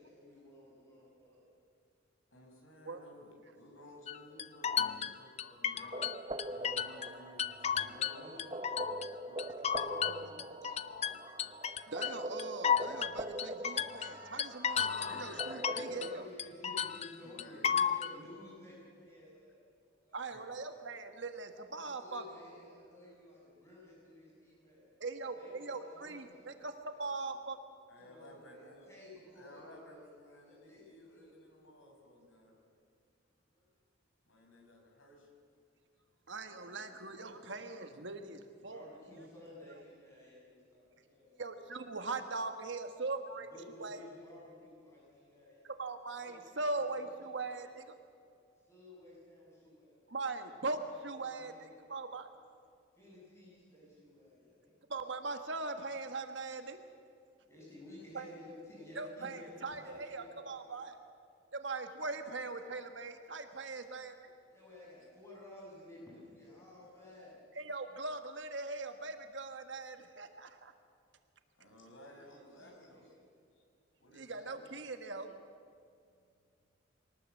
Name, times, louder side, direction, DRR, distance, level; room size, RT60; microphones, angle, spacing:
voice 1, 0.0-1.5 3.4-3.9 4.2-4.4 4.9-5.0 6.9-7.0 7.8-8.5 15.7-20.2 21.8-24.9 25.4-27.3 28.0-32.0 32.3-32.8 33.5-33.8 36.3-37.7 38.6-41.4 43.4-45.7 46.2-47.8 48.6-50.1 50.7-51.8 52.9-54.8 57.5-60.9 64.5-67.4 72.1-73.3, left 1 dB, 15° left, -6 dB, 7.7 m, -55 dB
voice 2, 2.3-6.1 6.5-8.4 9.2-10.6 14.9-15.8 17.2-17.9 18.2-18.3 20.3-20.4 27.9-28.9 29.3-32.5 34.2-35.3 57.8-58.0 71.6-73.2 73.6-73.7 74.0-74.7, left 1 dB, 80° left, 1 dB, 5.7 m, -56 dB
sound 1, 4.1-7.1 7.4-9.1 9.4-16.1 16.4-18.1, left 8 dB, 30° left, 0.5 m, -34 dB
sound 2, 5.9-16.2, right 1 dB, 25° right, 0.8 m, -43 dB
voice 3, 10.5-11.2 11.8-16.3 20.1-22.2 25.0-27.6 36.3-38.9 41.4-43.5 43.8-44.0 45.6-48.0 50.1-51.5 51.9-52.3 54.9-56.9 58.1-58.3 58.9-61.0 61.5-64.3 67.5-70.7 74.1-75.3, right 3 dB, 65° right, 7 dB, 1.5 m, -41 dB
23.5 x 19.0 x 7.8 m, 2.4 s
head